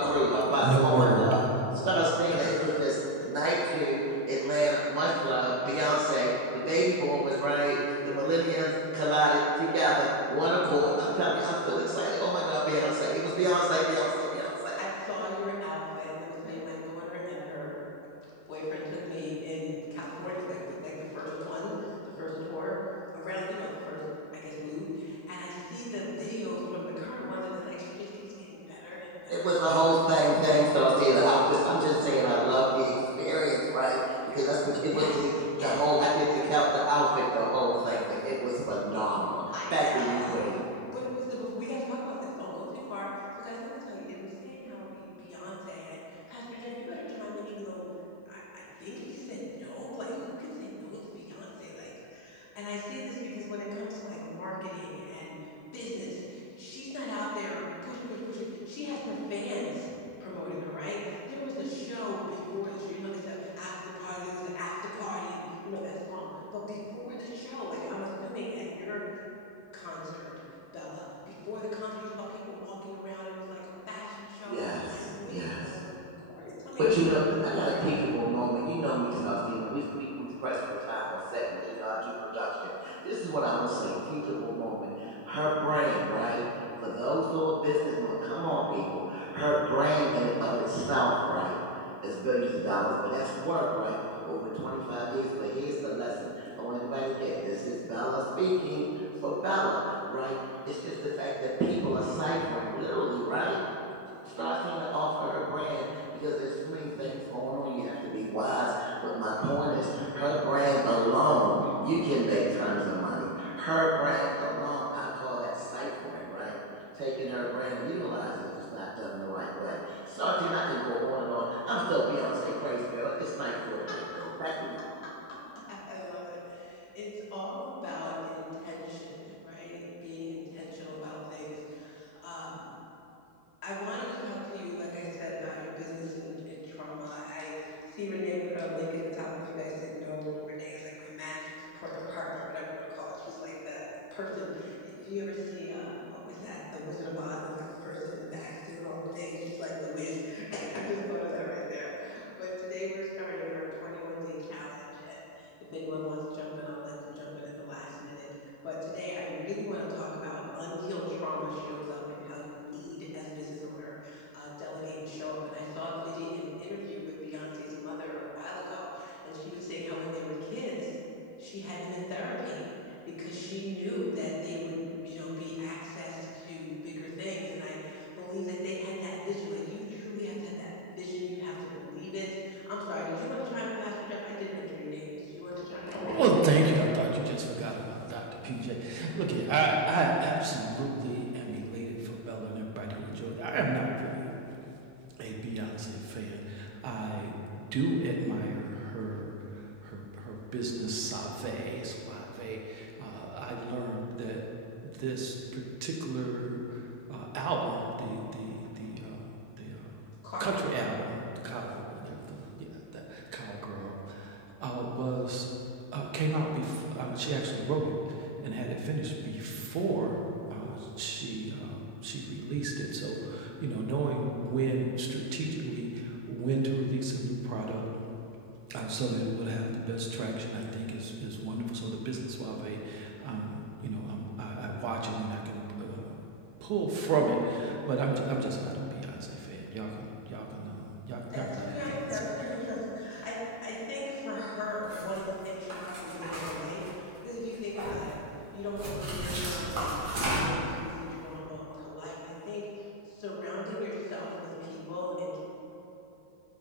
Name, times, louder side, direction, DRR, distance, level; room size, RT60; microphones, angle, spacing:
voice 1, 0.0-1.4 1.7-2.9 3.2-14.9 29.3-35.3 35.6-39.4 39.7-40.6 74.5-74.9 75.3-75.6 76.8-82.5 82.8-98.8 99.2-103.6 104.2-116.6 116.9-124.8, right 1 dB, 70° right, -7 dB, 2.0 m, -29 dB
voice 2, 0.6-1.3 186.1-194.4 195.2-204.4 204.9-209.9 210.4-215.5 215.9-227.9 228.7-236.3 236.6-241.8 242.1-242.2, right 3 dB, 90° right, 0 dB, 3.2 m, -32 dB
voice 3, 2.3-2.9 13.7-13.8 14.8-17.7 18.5-24.1 24.3-30.0 30.4-30.8 34.8-35.2 35.6-35.8 39.5-40.6 40.9-47.9 48.3-59.9 60.2-69.2 69.7-70.3 70.7-77.0 77.3-78.1 82.9-83.0 108.6-108.7 109.4-109.5 123.9-124.3 125.0-132.7 133.6-170.9 171.4-180.7 181.0-186.2 210.2-210.7 211.5-211.6 241.3-248.2 248.5-255.4, left 1 dB, 75° left, -7 dB, 4.1 m, -38 dB
sound 1, 244.8-245.2 245.7-247.2 247.5-248.1 248.8-250.7, right 1 dB, 40° right, 2.6 m, -34 dB
14.5 x 8.5 x 2.7 m, 2.9 s
omnidirectional pair, 5.0 m